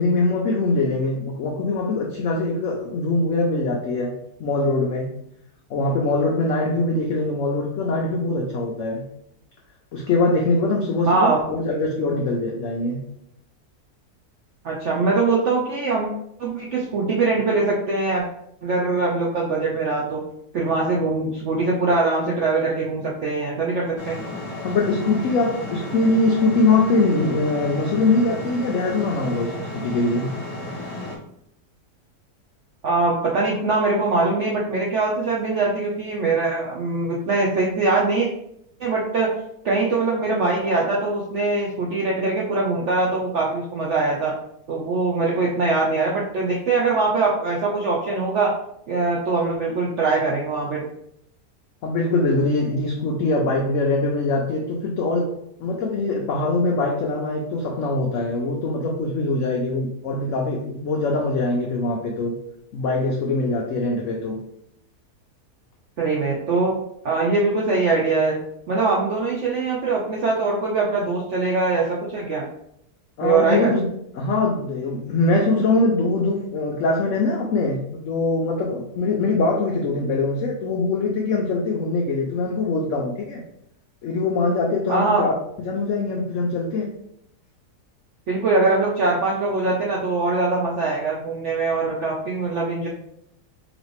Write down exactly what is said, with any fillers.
नहीं, मैं वहाँ पे रूम ले लेंगे। वहाँ क्योंकि वहाँ पे अच्छी खासी एक रूम वगैरह मिल जाती है मॉल रोड में। और वहाँ पे मॉल रोड में नाइट व्यू भी देख लेंगे। मॉल रोड का नाइट व्यू बहुत अच्छा होता है। उसके बाद देखने के बाद हम सुबह सुबह हाँ पहुँच अगस्त की ओर निकल जा- जाएंगे। अच्छा, मैं तो बोलता हूँ कि हम लोग एक स्कूटी पे रेंट पे ले सकते हैं, अगर हम लोग का बजट में रहा तो। फिर वहां से घूम स्कूटी से पूरा आराम से ट्रैवल करके घूम सकते हैं, ऐसा भी कर सकते हैं। हाँ बट स्कूटी आप स्कूटी स्कूटी वहाँ पे मसूरी में मिल जाती है या देहरादून आना होगा उस स्कूटी के लिए? आ, पता नहीं, इतना मेरे को मालूम नहीं है, बट मेरे ख्याल से शायद मिल जाती है, क्योंकि मेरा अम, इतना सही से याद नहीं है। बट कहीं तो मतलब मेरा भाई गया था तो उसने स्कूटी रेंट करके पूरा घूमता रहा, तो वो काफी उसको मजा आया था। तो वो मेरे को इतना याद नहीं आ रहा, बट देखते हैं अगर वहाँ पे आप- ऐसा कुछ ऑप्शन होगा अ, तो हम लोग बिल्कुल ट्राई करेंगे वहाँ पे। हाँ बिल्कुल बिल्कुल, ये ये स्कूटी या बाइक वगैरह रेंट में मिल जाती है तो फिर तो और मतलब ये पहाड़ों में बाइक चलाना एक तो सपना होता है, वो तो मतलब कुछ भी हो जाएगी वो। और भी काफी बहुत ज्यादा मजे आएंगे फिर वहाँ पे तो। बाइक या स्कूटी मिल जाती है रेंट पे तो। सही में तो अ, ये बिल्कुल सही आइडिया है। मतलब हम दोनों ही चलें या फिर अपने साथ और कोई भी अपना दोस्त चलेगा, ऐसा कुछ है क्या? कोई आ, और आएगा? दोस्त, हाँ। मैं सोच रहा हूँ दो दो क्लासमेट है ना अपने, जो मतलब मेरी मेरी बात हुई थी दो दिन पहले उनसे, तो वो बोल रहे थे कि हम चलते हैं घूमने के लिए, तो मैं उनको बोलता हूँ ठीक है। यदि वो मान जाते हैं तो हम लोग चार हाँ जन हो जाएंगे, हम फिर हम चलते हैं। बिल्कुल, अगर हम लोग चार पांच लोग हो जाते ना तो और ज्यादा मजा आएगा घूमने में, और काफी मतलब इंजॉय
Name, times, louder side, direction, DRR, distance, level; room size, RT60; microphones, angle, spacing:
voice 1, 0.0-4.1 4.4-5.1 5.7-9.0 9.9-13.0 24.6-30.3 51.8-55.3 55.6-62.4 62.7-64.5 73.2-73.9 74.1-83.4 84.0-85.3 85.6-87.0, left 2 dB, 65° left, 0 dB, 0.8 m, -22 dB
voice 2, 11.1-11.4 14.6-16.1 16.4-18.2 18.6-20.2 20.5-24.2 32.8-38.3 38.8-39.3 39.6-44.4 44.7-48.5 48.9-50.9 66.0-66.7 67.0-68.4 68.7-72.4 73.2-73.7 84.9-85.3 88.3-92.9, right 3 dB, 60° right, -3 dB, 0.8 m, -22 dB
sound 1, 24.0-31.2, left 2 dB, 40° left, 1.2 m, -33 dB
3.9 x 3.3 x 3.2 m, 0.74 s
omnidirectional pair, 1.7 m